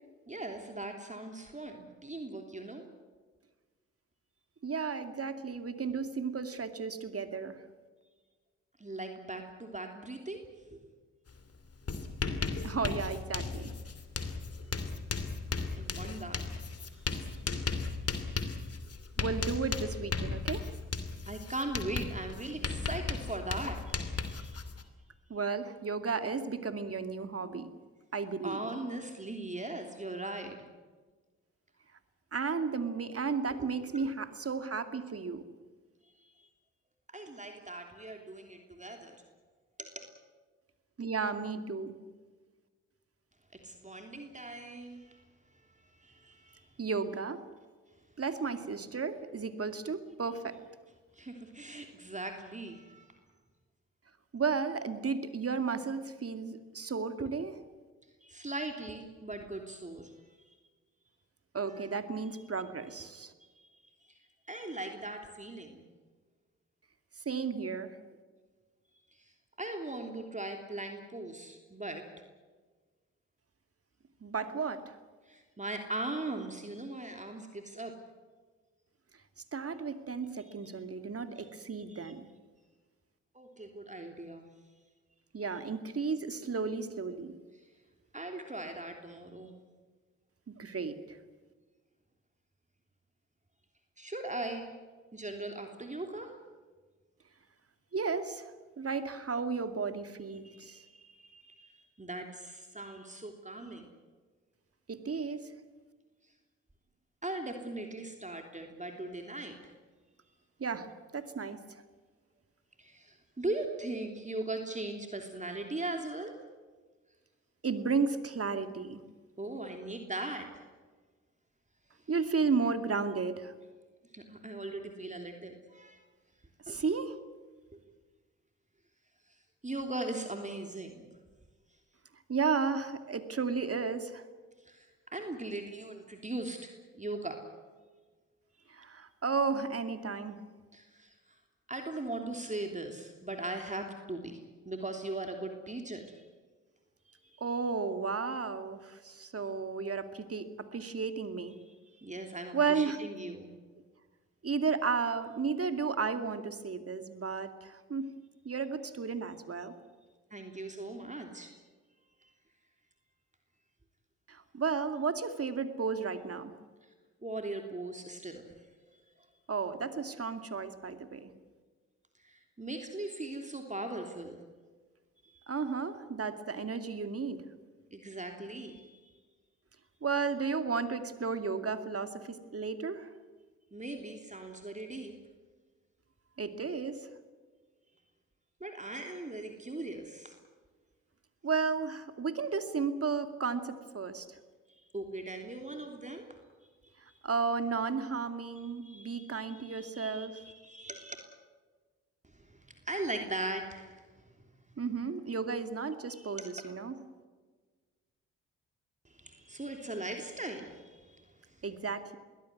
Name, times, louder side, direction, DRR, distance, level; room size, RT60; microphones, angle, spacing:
voice 1, 0.3-2.9 8.8-10.8 15.7-17.1 18.2-18.7 21.2-24.6 28.4-30.7 33.6-33.7 33.9-34.1 36.0-36.5 37.1-39.1 39.8-40.0 43.5-45.2 45.7-46.7 51.1-53.2 57.2-57.3 58.2-60.1 60.5-60.6 61.7-61.9 62.3-62.4 63.4-63.7 64.0-64.2 64.5-65.8 69.1-72.1 75.2-78.0 80.4-80.5 81.9-82.1 83.3-84.5 87.6-87.7 88.1-89.5 94.0-94.7 95.1-96.4 100.4-103.9 106.2-106.3 107.2-109.7 112.8-116.4 119.4-120.6 121.9-122.0 124.1-126.0 126.7-126.9 127.7-127.8 129.3-129.4 129.6-131.1 134.6-137.4 140.7-141.4 141.7-146.2 147.1-147.4 151.7-153.5 160.3-161.5 162.2-162.3 166.8-166.9 167.2-168.5 168.9-169.0 172.2-174.4 175.2-175.4 177.9-179.1 183.7-185.2 188.6-190.4 194.7-196.3 196.8-197.1 198.6-201.2 202.2-204.2 206.1-206.5 209.0-211.6, right 2 dB, 20° right, 4 dB, 3.3 m, -40 dB
voice 2, 4.6-7.6 12.6-13.7 19.2-20.6 25.3-27.7 28.1-28.6 32.3-35.4 41.0-41.9 46.8-47.4 48.2-50.6 54.3-57.5 61.5-63.3 67.3-68.0 74.2-75.0 79.5-82.3 85.3-87.4 90.6-91.2 97.9-98.5 98.8-100.8 104.9-105.5 110.6-110.9 111.1-111.8 117.6-119.0 122.1-123.5 126.7-127.2 132.3-134.3 138.7-140.4 147.4-151.5 152.5-153.0 154.4-158.1 158.4-159.7 164.3-166.5 169.5-171.3 175.5-177.4 180.0-183.1 186.4-187.1 191.4-194.4 197.2-200.4 204.8-206.9 211.6-212.2, right 5 dB, 45° right, 9 dB, 2.4 m, -33 dB
Writing, 11.3-11.4 11.7-24.8, left 4 dB, 45° left, 2.9 m, -36 dB
22.0 x 17.0 x 9.6 m, 1.4 s
hypercardioid pair, 40°, 33 cm